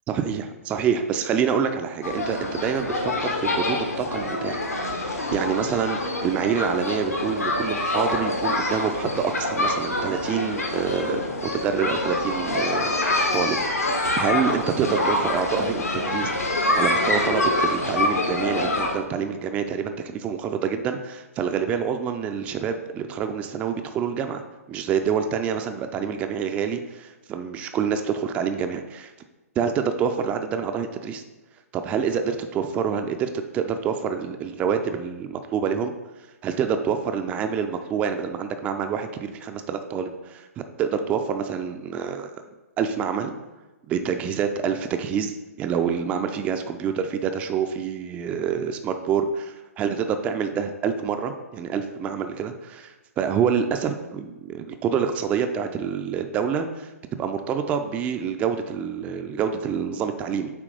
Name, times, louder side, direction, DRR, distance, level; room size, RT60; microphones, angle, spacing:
voice 1, 0.1-4.6 4.9-24.4 24.7-29.1 29.6-31.2 31.7-35.9 36.4-42.4 42.8-43.3 43.9-60.5, right 7 dB, 15° right, 7 dB, 0.3 m, -27 dB
sound 1, 2.0-18.9, left 1 dB, 75° left, 1.1 m, -26 dB
7.7 x 2.9 x 5.1 m, 1.1 s
figure-of-eight pair, 120°, 8 cm